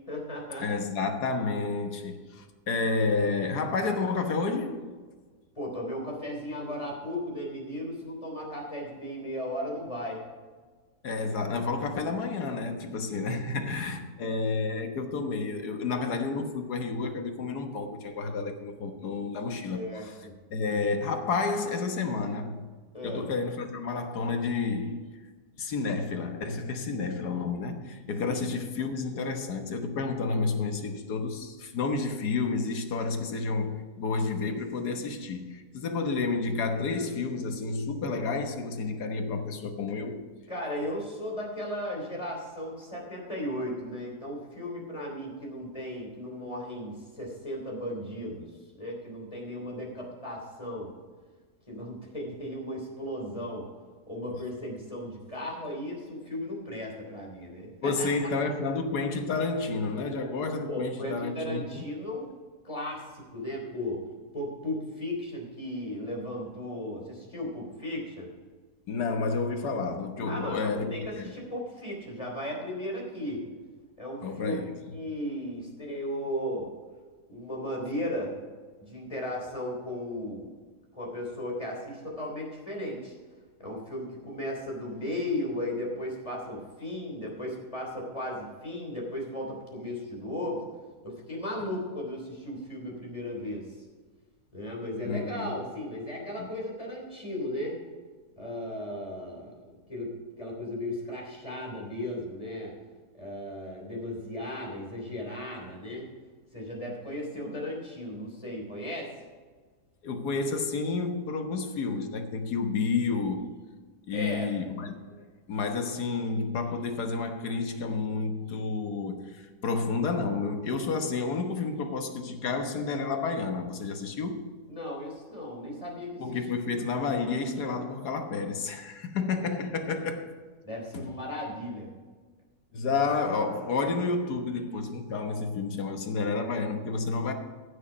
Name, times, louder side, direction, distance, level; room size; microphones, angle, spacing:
voice 1, 0.1-0.7 5.5-10.2 19.6-20.3 22.9-23.3 28.3-28.5 40.5-48.5 48.8-50.9 51.7-53.7 54.1-58.1 60.7-62.3 62.6-64.0 64.3-68.3 70.2-73.4 74.0-74.6 74.9-76.7 77.3-78.4 78.8-80.5 80.9-83.1 83.6-90.6 91.0-93.7 94.5-97.8 98.4-102.7 103.1-106.1 106.5-109.1 114.1-114.5 124.7-126.4 130.6-131.9, left 1 dB, 20° left, 3.4 m, -36 dB
voice 2, 0.6-4.9 11.0-20.2 20.5-22.6 23.0-25.1 25.6-40.2 57.8-61.9 68.9-71.3 74.2-74.8 95.1-95.5 96.4-96.5 110.0-113.4 114.1-124.5 126.2-130.4 130.9-131.2 132.7-137.3, left 4 dB, 75° left, 1.7 m, -30 dB
15.5 x 6.8 x 5.0 m
omnidirectional pair, 1.7 m